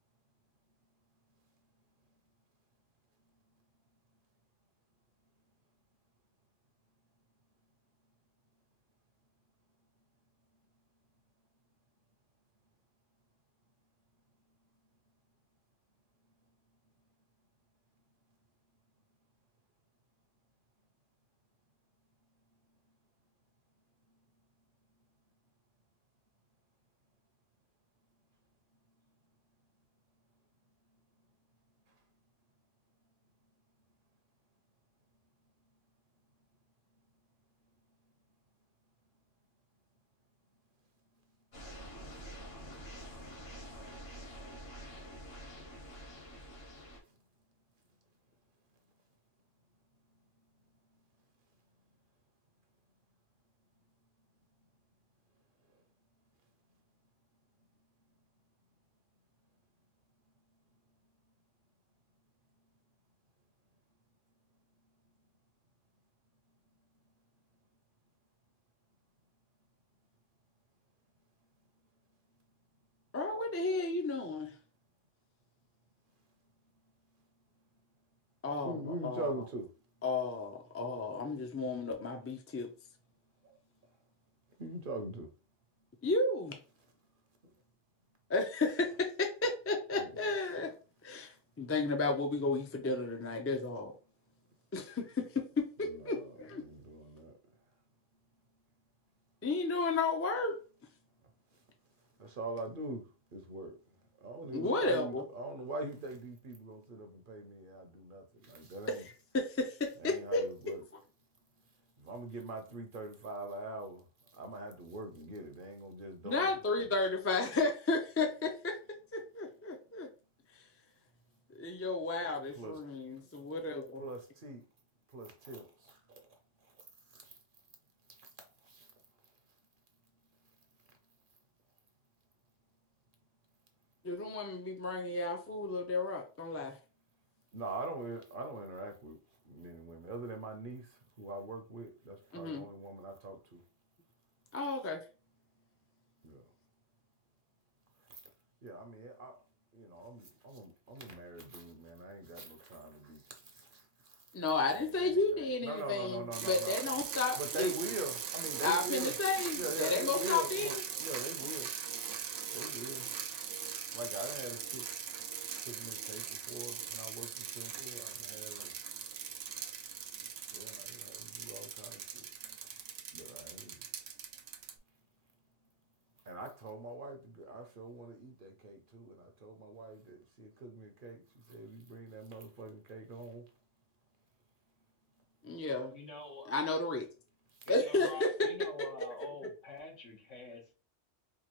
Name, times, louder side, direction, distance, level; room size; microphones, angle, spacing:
sound 1, 41.5-47.0, equal, 55° left, 1.3 m, -47 dB
voice 1, 73.1-74.5 78.4-78.8 79.0-79.3 80.0-82.7 86.0-86.6 88.3-90.7 91.0-94.0 94.7-96.6 99.4-100.6 104.5-105.2 108.9-109.0 109.3-110.4 116.2-118.8 119.1-120.1 121.5-124.0 134.0-136.8 142.3-142.7 144.5-145.0 154.3-157.7 158.6-160.8 185.4-185.9 186.5-187.1 187.7-188.5 188.8-189.1, left 3 dB, 20° left, 0.3 m, -33 dB
voice 2, 78.6-79.7 84.6-85.3 89.9-90.3 95.8-97.3 102.2-103.0 103.3-103.7 104.2-109.0 110.0-110.8 112.0-114.0 114.3-116.9 122.5-122.8 124.0-124.6 125.1-126.2 127.1-127.3 128.2-128.3 128.6-128.9 137.5-139.2 139.4-143.6 146.2-146.4 148.6-149.4 149.7-153.8 154.7-156.8 157.3-159.2 159.4-161.7 162.5-163.1 163.6-164.8 165.6-168.7 170.5-172.2 172.6-172.8 173.1-173.8 176.3-183.4, right 2 dB, 55° right, 0.8 m, -43 dB
sound 2, 156.3-174.7, right 8 dB, 85° right, 0.9 m, -40 dB
voice 3, 185.9-186.5 187.6-190.7, left 4 dB, 80° left, 1.5 m, -47 dB
4.7 x 2.3 x 3.0 m
omnidirectional pair, 1.2 m